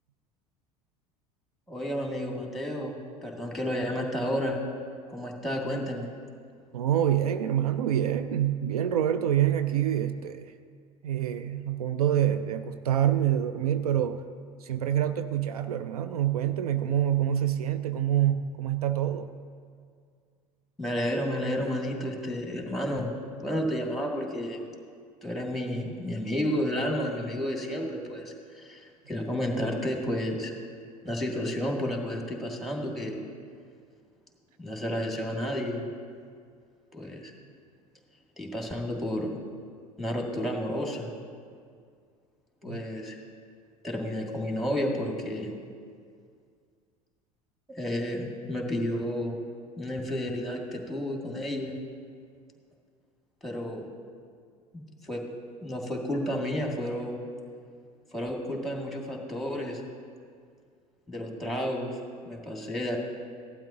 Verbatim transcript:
Oiga, mi amigo Mateo, perdón que lo llame hasta ahora. ¿Cómo está? Cuénteme. No, bien, hermano, bien. Bien, Roberto, bien aquí, este, eh, a punto de, de acostarme, de dormir, pero siempre es grato escucharlo, hermano. Cuénteme cómo, cómo se siente, cómo, cómo está todo. Me alegro, me alegro, manito, este, hermano. Bueno, te llamaba porque tú eres mi, mi amigo del alma, mi amigo de siempre, pues. Quería comentarte, pues, la situación por la cual estoy pasando, que no se la deseo a nadie. Pues, estoy pasando por una ruptura amorosa. Pues, terminé con mi novia porque eh, me pidió una infidelidad que tuve con ella, pero fue, no fue culpa mía, fueron, fueron culpa de muchos factores, de los tragos, me pasé,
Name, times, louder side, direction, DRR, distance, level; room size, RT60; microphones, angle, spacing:
voice 1, 1.7-3.0 3.2-4.6 5.1-6.1 20.8-23.1 23.4-24.6 25.2-30.5 31.0-33.2 34.6-35.8 36.9-37.3 38.4-39.4 40.0-41.1 42.6-43.2 43.8-45.5 47.7-49.3 49.8-51.8 53.4-53.9 54.7-55.2 55.6-57.2 58.1-59.8 61.1-62.0 62.2-63.0, equal, ahead, 0 dB, 2.2 m, -31 dB
voice 2, 6.7-10.5 11.0-14.2 14.6-19.3 42.7-42.8, right 10 dB, 75° right, 11 dB, 0.5 m, -26 dB
16.0 x 12.0 x 2.9 m, 2.1 s
figure-of-eight pair, 70°, 19 cm